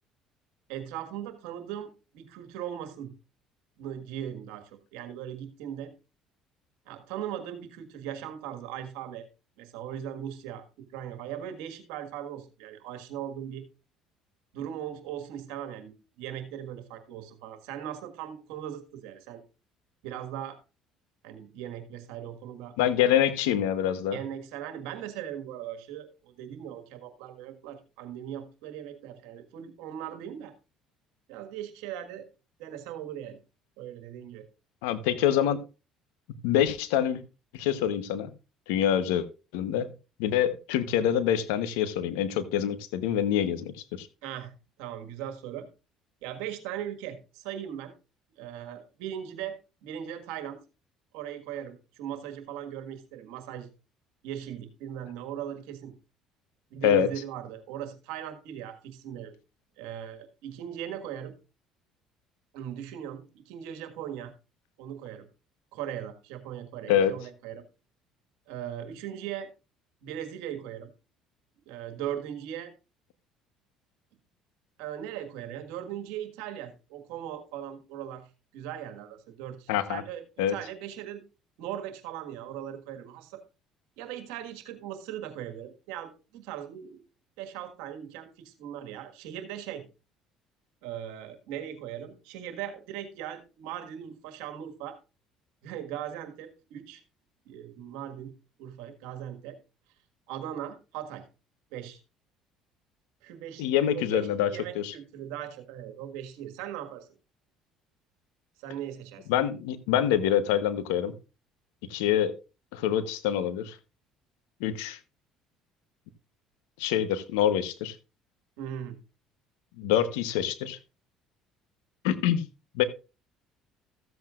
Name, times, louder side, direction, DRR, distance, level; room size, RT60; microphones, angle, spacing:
voice 1, 0.7-3.1 3.8-5.9 6.8-9.3 9.6-13.6 14.5-19.4 20.0-20.6 21.2-22.7 24.1-30.5 31.3-32.3 32.6-33.4 33.8-34.5 44.2-45.7 46.2-47.9 48.4-49.6 49.8-50.6 51.1-53.7 54.2-55.9 56.7-59.3 59.8-61.3 62.5-64.3 64.8-65.3 65.7-67.6 68.5-69.5 70.0-70.9 71.6-72.7 74.8-80.2 80.5-81.2 81.6-83.4 84.0-87.0 87.4-89.8 90.8-95.0 95.6-97.0 97.4-98.3 98.6-99.6 100.3-101.3 101.7-102.0 103.2-107.1 108.6-109.3 118.6-119.0, right 10 dB, 85° right, 7 dB, 1.6 m, -39 dB
voice 2, 22.8-24.2 34.8-35.6 36.4-37.2 37.5-38.3 38.7-39.3 39.5-39.9 40.2-44.1 56.8-57.1 66.9-67.1 79.7-80.0 80.4-80.5 103.6-104.9 109.3-111.1 111.9-112.3 112.7-113.8 114.6-115.0 116.8-118.0 119.8-120.8 122.0-122.4 122.8-122.9, left 10 dB, 90° left, 13 dB, 0.9 m, -25 dB
14.0 x 7.9 x 2.5 m, 0.30 s
supercardioid pair, 90°, 0 cm